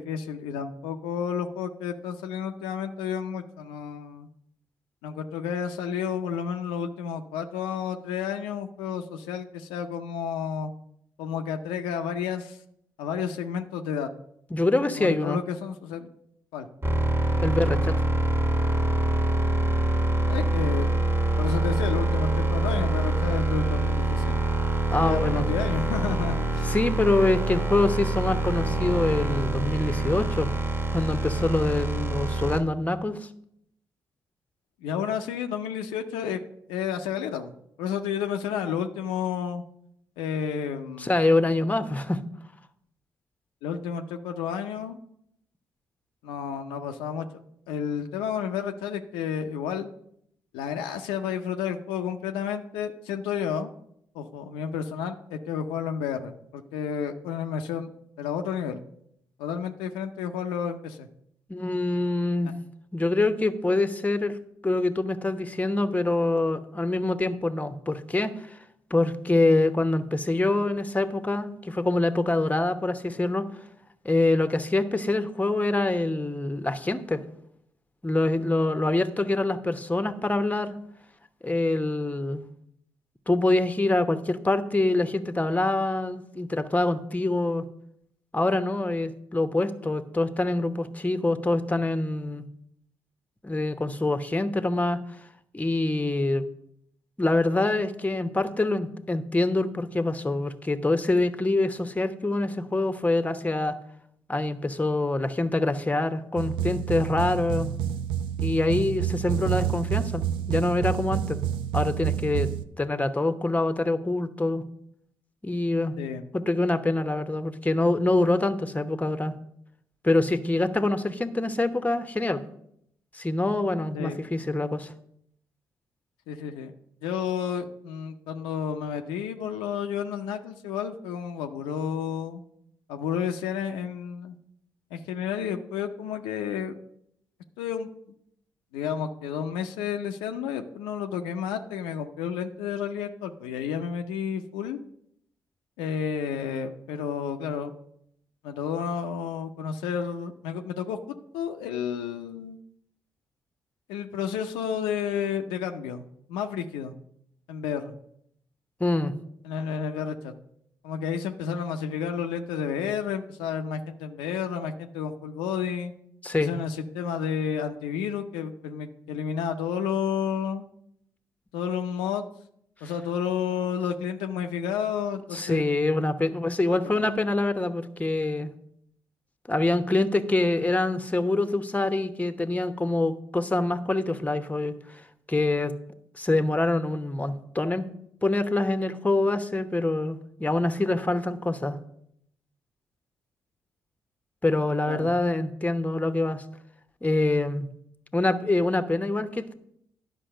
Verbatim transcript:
difícil y tampoco los juegos que están saliendo últimamente ayudan mucho. No, no encuentro que haya salido por lo menos en los últimos cuatro o tres años un juego social que sea como, como que atraiga a varias, a varios segmentos de edad. Yo creo que sí hay uno. Lo que son social. ¿Cuál? El V R Chat. Es que, por eso te decía, los últimos tres cuatro años, el V R Chat es el último difícil. Ah, bueno. Sí, pero es que el juego se hizo más conocido en dos mil dieciocho, cuando empezó lo de los Random Knuckles. Y aún así, dos mil dieciocho es, es hace caleta. Por eso te, yo te mencionaba, los últimos... Eh, o sea, es un año más. Los últimos tres cuatro años no, no ha pasado mucho. El tema con el V R Chat es que igual la gracia para disfrutar el juego completamente, siento yo, ojo, bien personal, es que jugarlo en V R, porque es una inmersión era otro nivel, totalmente diferente de jugarlo en P C. Mm, yo creo que puede ser lo que tú me estás diciendo, pero al mismo tiempo no. ¿Por qué? Porque cuando empecé yo en esa época, que fue como la época dorada, por así decirlo, eh, lo que hacía especial el juego era el, la gente, lo, lo, lo abierto que eran las personas para hablar. El, tú podías ir a cualquier parte y la gente te hablaba, interactuaba contigo. Ahora no, es lo opuesto, todos están en grupos chicos, todos están en, eh, con su gente nomás, y la verdad es que en parte lo en- entiendo el por qué pasó, porque todo ese declive social que hubo en ese juego fue gracias a ahí empezó la gente a crashear con clientes raros y ahí se sembró la desconfianza. Ya no era como antes. Ahora tienes que tener a todos con los avatares ocultos y eh, Sí. encuentro que es una pena, la verdad, porque no, no duró tanto esa época dorada. Pero si es que llegaste a conocer gente en esa época, genial. Si no, bueno, es más Sí, difícil la cosa. sí, sí, sí. Yo mm, cuando me metí por los Journal Knuckles igual fue como a puro, a puro desear en, en, en general y después como que estuve un, digamos que dos meses leseando y después no lo toqué más hasta que me compré un lente de realidad virtual, pues y ahí ya me metí full, eh, pero claro, me tocó conocer, me, me tocó justo el, el proceso de, de cambio, más brígido en V R, Mm, en el, en el V R Chat. Como que ahí se empezaron a masificar los lentes de V R, empezó a haber más gente en V R, más gente con full body, hicieron sí. el sistema de antivirus que, permi- que eliminaba todos los, todos los mods, o sea, todos los, los clientes modificados, entonces, Sí, una pe- pues igual fue una pena, la verdad, porque habían clientes que eran seguros de usar y que tenían como cosas más quality of life, oye, que se demoraron un montón en ponerlas en el juego base, pero y aún así les faltan cosas. Pero la claro. verdad entiendo lo que vas. Eh, una, eh, una pena igual que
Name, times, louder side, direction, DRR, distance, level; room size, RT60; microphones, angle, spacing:
voice 1, 0.0-4.3 5.0-10.7 11.2-12.6 13.0-14.1 14.9-16.1 16.5-16.7 20.3-20.9 21.4-24.4 25.0-26.7 34.8-36.4 36.7-37.5 37.8-39.6 40.2-41.1 43.6-45.0 46.2-47.3 47.7-49.9 50.5-53.7 54.1-57.9 58.2-58.8 59.4-61.1 62.4-62.5 116.0-116.2 123.9-124.2 126.3-126.7 127.0-132.4 132.9-134.4 134.9-136.8 137.6-137.9 138.7-144.8 145.8-147.7 148.4-151.0 151.3-152.6 153.9-156.0 156.3-156.9 157.5-157.9 159.4-160.3 160.8-165.9 166.4-170.6 171.5-172.2 172.8-175.6 176.7-177.0 194.9-195.1, left 7 dB, 85° left, 6 dB, 0.6 m, -31 dB
voice 2, 14.5-15.4 17.4-17.9 24.9-25.5 26.6-30.5 30.9-33.3 41.0-42.2 61.5-62.5 62.9-64.4 64.6-68.6 68.9-73.5 74.0-77.2 78.0-80.8 81.4-82.4 83.3-87.6 88.3-92.5 93.4-95.0 95.5-96.4 97.2-103.7 104.3-107.7 108.4-111.4 111.7-112.5 112.8-114.6 115.4-115.9 116.3-119.3 120.0-122.4 123.1-124.9 158.8-159.1 166.2-166.6 175.3-178.5 179.5-184.8 185.3-185.7 186.2-187.9 188.2-191.8 194.4-196.4 197.0-197.7 198.1-199.5, left 2 dB, 15° left, 10 dB, 0.9 m, -25 dB
sound 1, 16.8-32.6, right 2 dB, 30° right, 1.5 m, -25 dB
sound 2, 106.4-112.6, right 10 dB, 80° right, 0.5 m, -29 dB
10.0 x 5.3 x 6.5 m, 0.72 s
hypercardioid pair, 45°, 8 cm